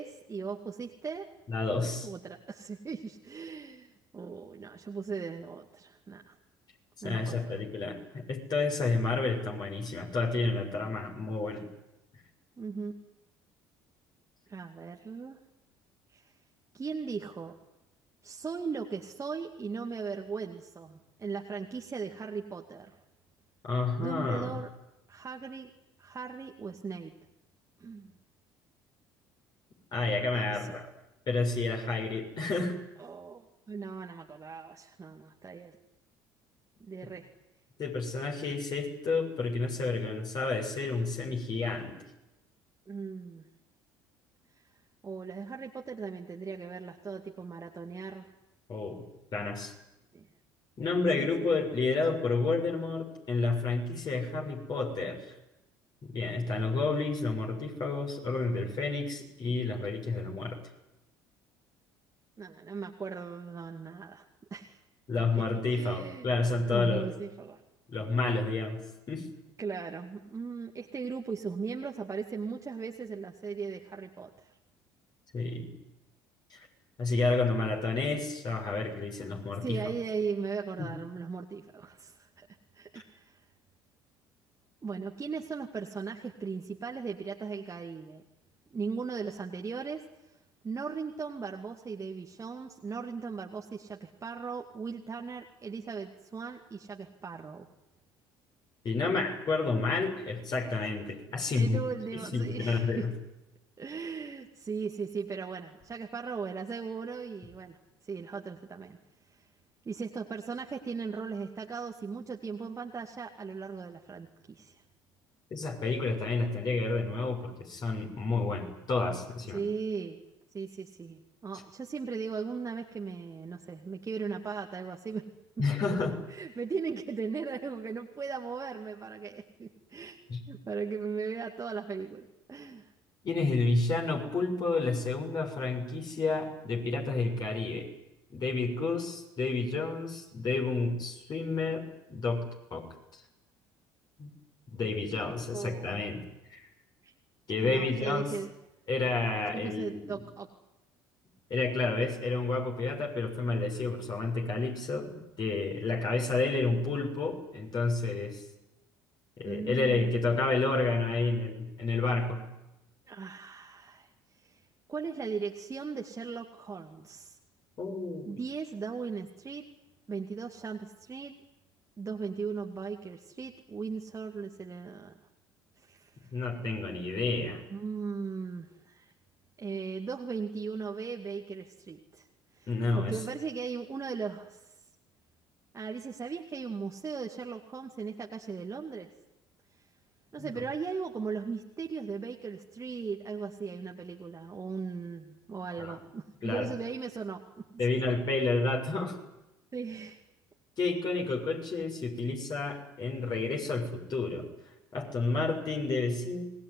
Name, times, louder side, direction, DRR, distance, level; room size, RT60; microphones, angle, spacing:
voice 1, 0.0-1.3 2.0-6.3 7.0-7.6 12.6-12.9 14.5-15.4 16.1-16.3 16.7-17.5 18.2-23.0 24.0-24.7 25.1-25.7 26.0-27.1 27.8-28.1 30.3-30.7 33.0-33.4 33.7-35.8 36.8-37.3 42.9-43.5 45.0-48.3 50.1-50.3 51.2-51.5 62.4-64.2 64.5-64.8 65.7-66.3 66.7-67.6 69.6-74.6 79.6-82.5 82.7-83.4 84.8-88.2 88.7-90.0 90.6-97.7 101.5-103.1 103.8-107.8 108.0-109.0 109.9-114.8 119.5-120.2 120.5-125.2 126.3-130.2 130.5-132.9 145.5-146.2 147.0-147.1 147.6-148.5 149.5-150.5 159.4-160.2 163.1-164.1 164.4-164.6 164.9-167.4 168.3-169.6 170.1-171.4 172.0-175.1 175.8-176.3 177.7-179.1 179.6-182.3 182.6-182.7 182.9-184.7 185.7-189.1 190.3-197.4 197.9-198.0 199.7-200.2, right 5 dB, 30° right, 1 dB, 2.4 m, -38 dB
voice 2, 1.5-2.1 7.0-11.6 23.6-24.5 29.9-30.9 31.3-32.8 37.8-42.0 48.7-49.0 49.3-49.7 50.8-55.2 56.0-60.6 65.1-67.1 67.9-69.3 75.3-75.7 76.5-76.7 77.0-79.9 80.8-80.9 98.8-101.8 102.1-103.1 115.5-119.6 125.6-126.2 130.3-130.4 133.2-137.9 138.3-141.8 142.1-142.4 142.7-142.9 143.1-143.2 144.2-144.3 144.7-146.2 146.5-146.7 147.5-148.3 148.9-150.0 151.5-158.4 159.4-162.4 167.8-168.3 176.3-177.6 182.7-183.2 190.4-190.5 195.8-196.0 196.4-196.7 197.8-199.2 200.8-204.5 204.9-206.5, left 3 dB, 40° left, 2 dB, 6.8 m, -30 dB
26.5 x 20.0 x 9.8 m, 0.93 s
figure-of-eight pair, 55°, 11 cm